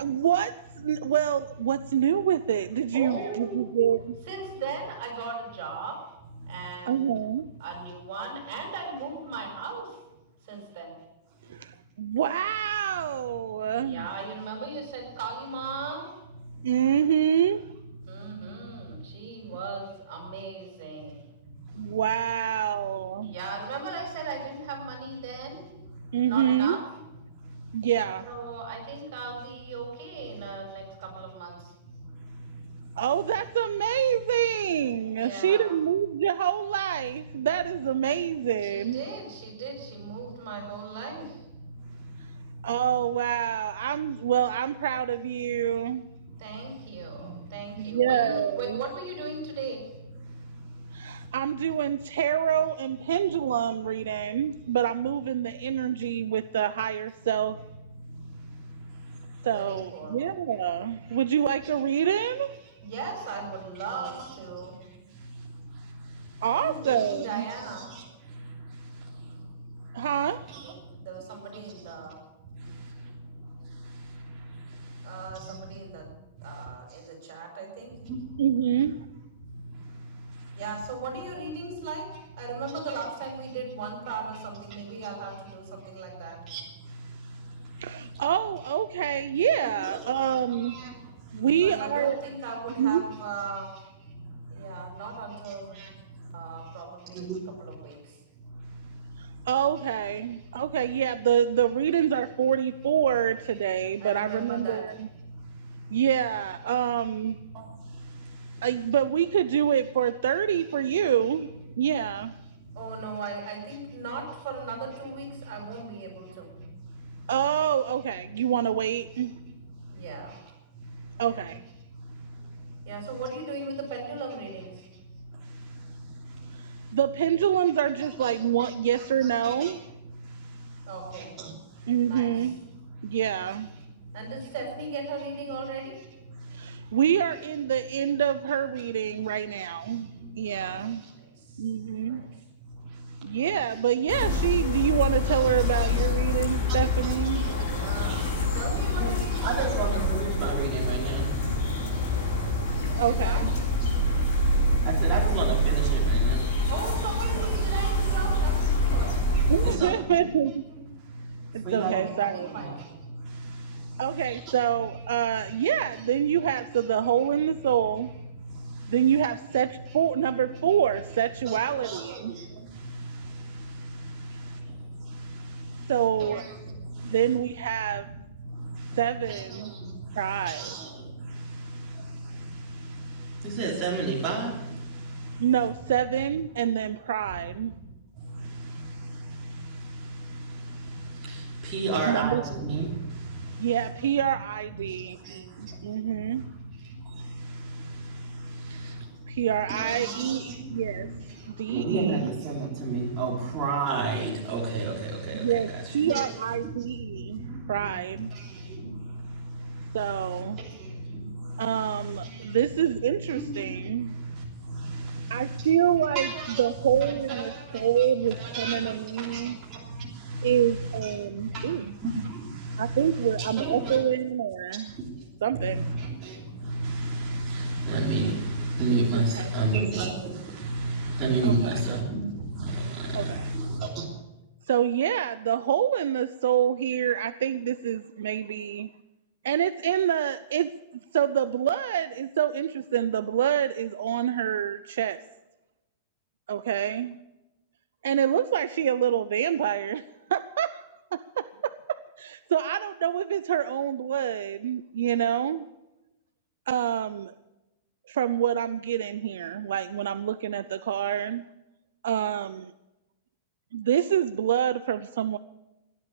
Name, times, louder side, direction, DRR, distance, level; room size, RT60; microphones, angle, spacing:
voice 1, 0.0-4.2 6.9-7.5 11.5-14.1 16.6-17.7 21.8-23.3 26.1-26.8 27.7-28.3 33.0-39.0 42.6-46.1 47.8-48.8 50.9-57.6 59.4-62.5 66.4-67.4 69.9-70.4 78.4-79.0 87.8-90.8 91.3-92.2 92.8-93.0 99.2-105.1 105.9-107.4 108.6-111.5 111.8-112.3 117.3-119.3 121.2-121.6 126.6-129.8 131.9-132.6 133.0-133.7 136.5-140.1 140.4-141.0 141.6-142.2 143.2-147.4 153.0-153.5 159.5-160.5 161.5-162.5 164.0-168.1 168.9-172.3 175.9-176.4 177.0-178.1 179.0-179.7 180.2-180.7 185.4-187.8 192.1-192.4 193.6-196.4 198.7-198.8 199.3-200.4 200.7-201.1 201.6-201.8 205.3-205.7 205.9-207.4 207.7-208.3 209.9-210.6 211.6-214.1 215.3-216.2 216.6-219.6 220.4-221.8 222.8-224.9 225.4-225.8 231.4-231.5 233.2-233.4 234.7-238.9 239.4-240.7 241.1-245.2 246.5-247.2 248.0-250.0 250.3-250.9 251.1-255.7 256.7-257.3 258.1-261.4 262.0-262.7 263.7-265.4, right 10 dB, 85° right, 13 dB, 0.5 m, -26 dB
voice 2, 0.8-1.1 1.8-2.2 2.8-2.9 3.7-3.8 6.3-6.6 7.4-7.6 10.5-10.6 11.3-11.7 12.1-12.2 12.9-13.0 13.6-14.3 16.3-16.9 17.9-19.7 21.0-22.2 22.7-23.6 25.3-26.4 27.2-28.0 28.7-28.8 29.7-29.9 30.2-30.9 31.8-35.1 37.2-37.5 38.0-38.3 38.9-39.0 39.8-40.6 41.2-41.3 41.5-43.0 43.6-44.3 45.5-48.3 49.3-49.5 50.0-52.1 52.4-52.5 53.3-53.4 54.1-54.7 55.5-56.2 57.5-61.2 61.6-61.7 62.3-62.9 63.7-72.1 72.4-77.1 77.9-79.1 79.3-80.8 81.5-81.7 82.4-83.0 83.6-85.3 85.6-88.3 88.9-92.6 93.5-93.6 94.0-101.0 102.2-102.5 102.9-104.6 105.1-106.2 106.7-108.9 109.8-110.1 110.8-111.3 111.7-113.1 113.7-114.1 115.2-118.0 118.3-118.8 119.1-121.6 121.8-123.2 123.7-123.8 124.8-127.0 127.7-134.7 135.5-137.5 137.7-138.1 138.7-157.3 157.6-157.8 158.6-166.9 167.1-186.3 187.2-194.4 194.7-224.0 224.9-234.1, right 3 dB, 25° right, -4 dB, 3.2 m, -37 dB
voice 3, 2.9-3.8 4.3-6.0 6.5-7.1 7.6-9.9 10.5-10.9 13.7-16.1 18.1-21.2 23.2-25.6 26.2-26.8 28.2-31.7 35.1-35.8 38.6-41.4 46.4-49.8 59.5-60.2 62.8-64.7 66.5-67.8 70.6-72.2 75.0-76.1 76.4-77.9 80.5-82.1 82.4-86.4 91.4-93.8 94.5-95.7 96.3-97.3 97.6-98.1 104.0-104.8 112.7-116.5 119.9-120.4 121.1-121.5 122.8-124.8 130.9-131.3 132.0-132.3 134.1-136.0 140.5-140.9 141.2-141.6 142.0-142.3 147.6-148.2 148.5-149.9 153.0-153.4 156.7-159.2 161.9-162.7, right 4 dB, 50° right, 2 dB, 6.9 m, -37 dB
sound 1, 144.1-159.7, left 1 dB, 45° left, 7.6 m, -26 dB
17.5 x 11.0 x 7.0 m, 0.98 s
supercardioid pair, 170°, 0 cm